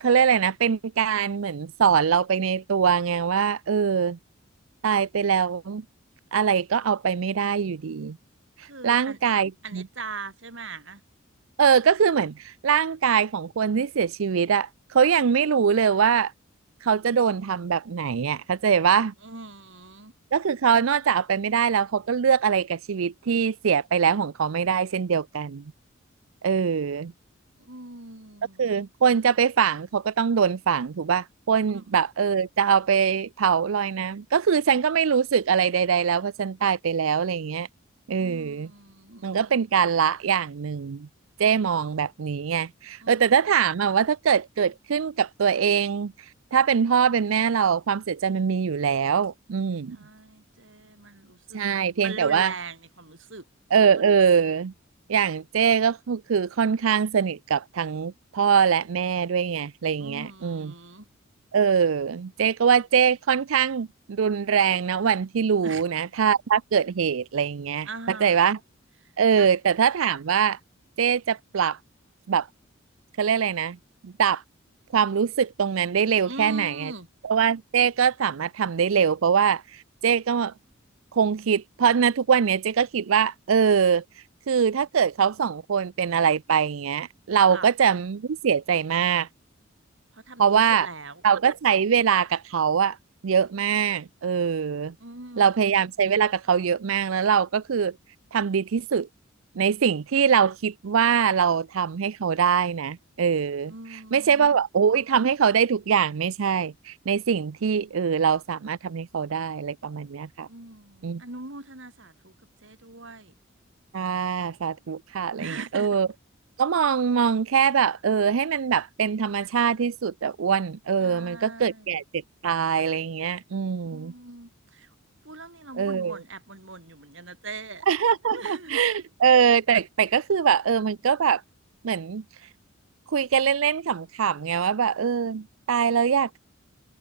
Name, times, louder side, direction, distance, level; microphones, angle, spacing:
voice 1, 0.0-4.2 4.8-5.8 6.3-8.2 8.6-9.8 11.6-16.3 16.8-19.1 20.3-25.6 26.4-27.1 28.6-37.7 38.1-38.7 39.2-41.1 41.4-50.0 51.5-52.5 53.7-54.7 55.1-60.7 61.5-68.6 69.2-70.6 71.0-71.8 72.3-72.5 73.2-73.8 74.0-74.4 74.9-76.9 77.2-80.5 81.1-89.3 90.4-90.9 91.2-93.0 93.2-94.9 95.4-97.9 98.3-99.1 99.6-110.5 111.0-111.2 113.9-116.1 116.6-124.1 125.8-126.2 127.9-131.4 131.8-132.2 133.1-136.5, right 7 dB, 85° right, 0.5 m, -23 dB
voice 2, 8.6-9.2 9.6-11.0 19.2-20.1 27.6-28.8 31.7-31.8 38.2-39.6 43.0-43.2 49.9-53.4 53.7-54.0 60.0-61.1 65.6-65.8 67.9-68.6 69.0-69.1 69.4-69.5 76.3-77.1 87.5-87.7 90.1-91.2 95.0-95.6 103.7-104.6 110.5-112.3 112.6-113.3 115.4-115.9 121.0-121.9 123.8-124.9 125.2-127.8 128.3-128.8, right 3 dB, 65° right, 4.0 m, -41 dB
head